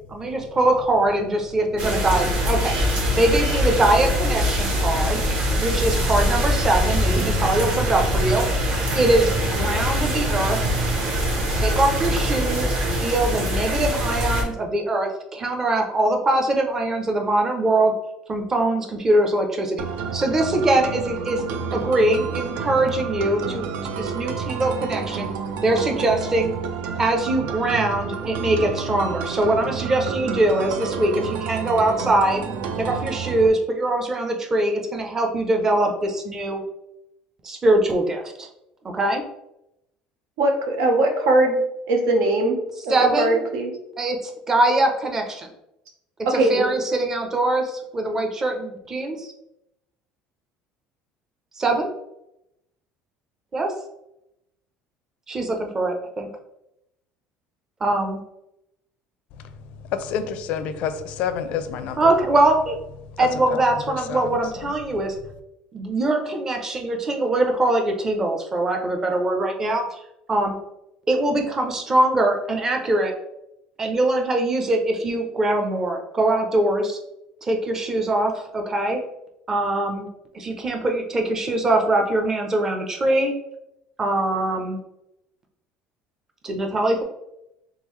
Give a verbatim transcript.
Let me just pull a card and just see if they're going to guide me. Okay, they gave me the Gaia Connection card, which is card number seven. Maybe Natalia will put it up for you. It is ground with the earth. Take off your shoes, feel the negative ions of the earth, counteract all the positive ions of the modern world from phones, computers, electricity. So this again is, is agreeing, encouraging you to, to this new tingle connection. They're suggesting as you ground, it may get stronger. So what I'm suggesting you do is this week, if you can go outside, take off your shoes, put your arms around the tree, it's going to help you develop this new spiritual gift, okay? What uh, what card is the name? Seven, of the card, please. It's Gaia Connection. It's okay. A fairy sitting outdoors with a white shirt and jeans. Seven? Yes? She's looking for it, I think. Um, That's interesting because seven is my number. Okay, well, that's and well, that's what I'm. Well, what I'm telling you is your connection, your tingle. We're going to call it your tingles, for lack of a better word, right now. Um, it will become stronger and accurate, and you'll learn how to use it if you ground more. Go outdoors, take your shoes off, okay? Um, if you can't put your, take your shoes off, wrap your hands around a tree. Um, did Natalia?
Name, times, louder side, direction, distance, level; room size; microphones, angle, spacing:
voice 1, 0.1-2.8 3.2-5.2 5.6-8.5 8.9-10.6 11.5-17.9 18.3-19.8 20.1-23.7 24.0-25.3 25.6-26.5 27.0-32.4 32.8-36.6 37.4-38.5 38.9-39.2 42.9-43.4 44.0-45.5 46.3-49.3 51.6-51.9 53.5-53.7 55.3-56.3 57.8-58.2 62.0-62.8 63.2-65.1 65.7-69.8 70.3-70.6 71.1-73.1 73.8-77.0 77.4-79.0 79.5-80.1 80.3-83.3 84.0-84.8 86.4-87.0, right 2 dB, 20° right, 0.6 m, -22 dB
sound 1, 1.8-14.4, equal, 55° right, 1.2 m, -23 dB
sound 2, 19.8-33.5, right 6 dB, 70° right, 0.5 m, -30 dB
voice 2, 40.4-41.6 41.9-42.6 43.2-43.7 46.2-46.6, right 2 dB, 90° right, 0.9 m, -20 dB
voice 3, 59.9-62.1 63.2-64.4 64.6-64.7, left 7 dB, 60° left, 0.4 m, -29 dB
3.7 x 3.5 x 3.1 m
cardioid pair, 155°, 2 cm